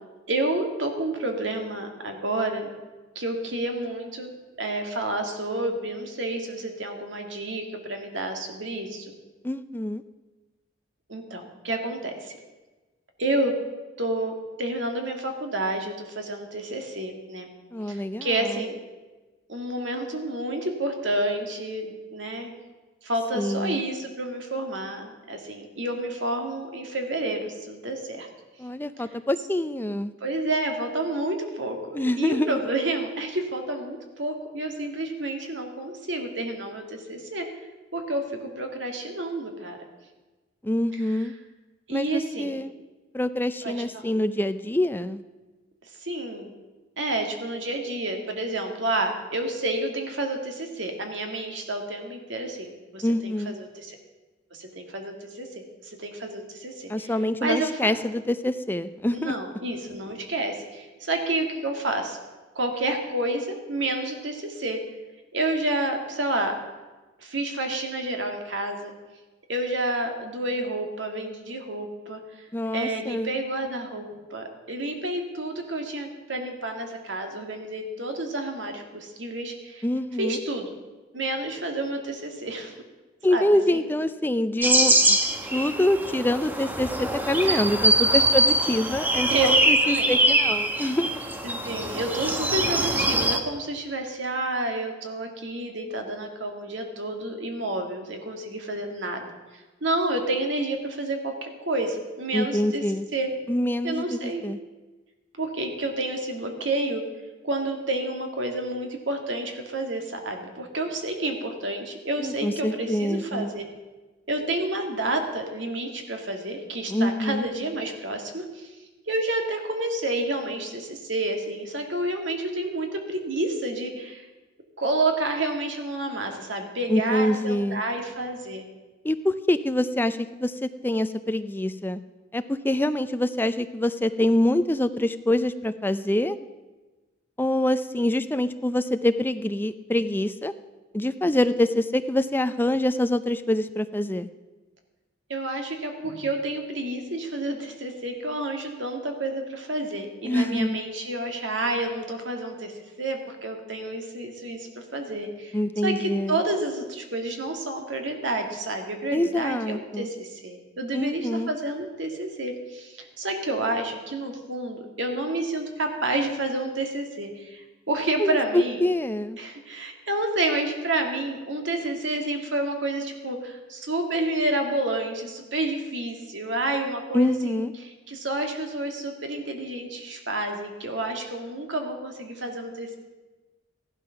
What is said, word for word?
Eu tô com um problema agora que eu queria muito, eh, falar sobre, não sei se você tem alguma dica pra me dar sobre isso. Uhum. Então, o que acontece? Eu tô terminando a minha faculdade, eu tô fazendo T C C, né, Oh, que é, legal. assim, um momento muito importante, né, falta só Sim. isso pra eu me formar, assim, e eu me formo em fevereiro, se tudo der certo. Olha, falta pouquinho. Pois é, falta muito pouco. E o problema é que falta muito pouco e eu simplesmente não consigo terminar o meu T C C, porque eu fico procrastinando, cara. Uhum. Mas E assim você procrastina, pode assim, falar. no dia a dia? Sim. É, tipo, no dia a dia, por exemplo, ah, eu sei que eu tenho que fazer o T C C, a minha mente tá o tempo inteiro assim: "Você tem que Uhum. fazer o T C C, você tem que fazer o T C C, você tem que fazer o T C C". A sua mente não Mas eu fa esquece do T C C. Não, isso, não esquece. Só que aí o que que eu faço? Qualquer coisa menos o T C C. Eu já, sei lá, fiz faxina geral em casa, eu já doei roupa, vendi roupa, eh, Nossa. limpei guarda-roupa, limpei tudo que eu tinha pra limpar nessa casa, organizei todos os armários possíveis, fiz Uhum. tudo, menos fazer o meu T C C, sabe, Entendi. assim? Então, assim, de um tudo tirando o T C C tá caminhando, tá super produtiva, é só o T C C Exatamente. que não. Sim, eu tô super produtiva, não é como se eu estivesse: "Ah, eu tô aqui deitada na cama o dia todo, imóvel, sem conseguir fazer nada". Não, eu tenho energia pra fazer qualquer coisa, menos o Entendi. T C C. Eu Menos o não sei T C C. por que que eu tenho esse bloqueio quando eu tenho uma coisa muito importante pra fazer, sabe. Porque eu sei que é importante, eu Sim, sei com que eu preciso certeza. fazer, eu tenho uma data limite pra fazer, que está Uhum. cada dia mais próxima, e eu já até comecei realmente T C C, assim, só que eu realmente eu tenho muita preguiça de colocar realmente a mão na massa, sabe, pegar, Entendi. sentar e fazer. E por que que você acha que você tem essa preguiça? É porque realmente você acha que você tem muitas outras coisas para fazer? Ou assim, justamente por você ter pregui preguiça de fazer o T C C que você arranja essas outras coisas para fazer? Eu acho que é porque eu tenho preguiça de fazer o T C C que eu arranjo tanta coisa pra fazer. E na minha mente eu acho: "Ah, eu não tô fazendo T C C porque eu tenho isso, isso e isso pra fazer". Só que Entendi. todas as outras coisas não são a prioridade, sabe. A prioridade é o Exato. T C C. Eu deveria estar Uhum. fazendo o T C C. Só que eu acho que no fundo eu não me sinto capaz de fazer um T C C, porque Ai, mas pra por mim quê? eu não sei, mas pra mim um T C C sempre foi uma coisa, tipo, super mirabolante, super difícil. Ai, uma coisa, assim, Uhum. que só as pessoas super inteligentes fazem, que eu acho que eu nunca vou conseguir fazer um T C C.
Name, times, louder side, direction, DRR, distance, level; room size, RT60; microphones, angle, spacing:
voice 1, 0.3-2.7 3.2-4.3 4.6-9.2 11.1-12.4 13.2-13.5 14.0-14.3 14.6-17.5 17.9-18.7 19.5-22.5 23.0-28.3 30.2-37.5 37.9-38.2 38.6-39.8 41.9-42.5 43.6-44.1 46.0-46.5 47.0-54.0 54.5-55.5 55.8-57.1 57.4-58.0 59.1-62.2 62.6-64.8 65.3-66.5 67.2-68.9 69.5-72.5 72.7-79.8 80.2-80.7 81.1-82.8 83.3-83.8 87.4-87.6 89.3-89.5 89.8-90.1 91.4-99.3 99.8-102.8 103.1-103.3 103.8-104.5 105.4-107.0 107.4-113.6 114.3-118.7 119.1-124.3 124.8-128.6 145.3-154.7 154.9-168.8 169.4-183.0, right 2 dB, 70° right, 3 dB, 2.1 m, -29 dB
voice 2, 9.4-10.0 17.7-18.6 23.3-23.8 28.6-30.1 31.9-32.6 40.6-41.3 41.9-42.7 43.1-45.2 53.0-53.6 56.9-59.4 72.5-73.3 79.8-80.4 83.2-85.2 85.5-91.1 102.3-103.1 103.5-104.6 112.2-113.5 116.9-117.4 126.9-127.8 129.0-132.0 132.3-136.4 137.4-140.5 140.9-144.3 150.2-150.8 155.5-156.4 159.1-160.1 160.9-161.5 168.2-169.4 177.1-177.7, left 1 dB, 10° left, 11 dB, 0.5 m, -25 dB
sound 1, 84.6-93.4, right 1 dB, 10° right, 1.0 m, -23 dB
15.0 x 12.0 x 5.9 m, 1.2 s
head